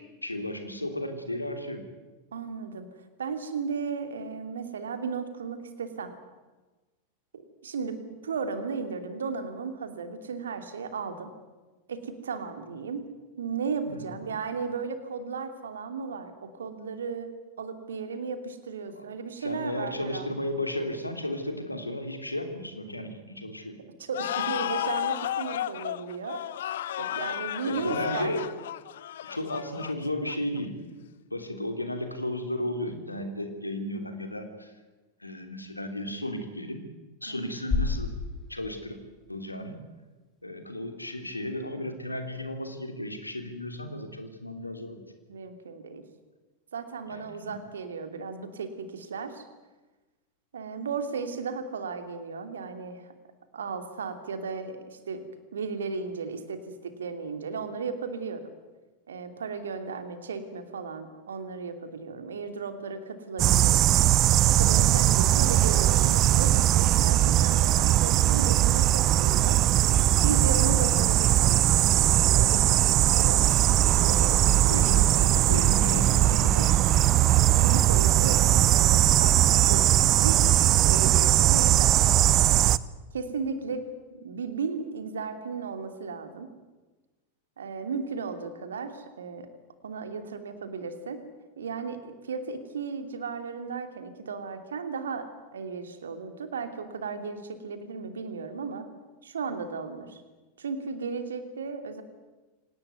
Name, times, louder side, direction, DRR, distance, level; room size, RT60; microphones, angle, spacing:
voice 1, 0.2-1.8 13.8-14.2 18.9-19.1 19.4-23.7 27.6-28.5 29.2-31.0 31.3-34.7 35.2-36.8 37.2-38.1 38.5-39.0 39.3-39.8 40.4-45.0 47.1-47.6 74.4-76.7, left 1 dB, 85° left, 6 dB, 3.2 m, -34 dB
voice 2, 2.3-2.9 3.2-6.1 7.3-11.3 11.9-13.1 13.4-17.3 17.6-20.3 24.0-26.4 27.0-28.3 37.3-37.5 45.3-46.0 46.7-49.4 50.5-53.1 53.5-55.2 55.5-58.5 59.1-63.9 64.5-69.6 70.2-71.6 71.9-73.4 74.0-75.3 77.5-79.9 80.2-80.4 80.8-82.2 83.1-86.5 87.6-89.5 89.8-91.2 91.6-98.9 99.2-100.2 100.6-102.0, right 5 dB, 65° right, 8 dB, 2.9 m, -35 dB
sound 1, 24.1-30.6, left 11 dB, 60° left, 0.8 m, -33 dB
sound 2, 37.7-39.8, left 4 dB, 20° left, 3.9 m, -32 dB
sound 3, 63.4-82.8, right 13 dB, 35° right, 0.7 m, -20 dB
25.0 x 18.5 x 9.5 m, 1.2 s
figure-of-eight pair, 90°, 0 cm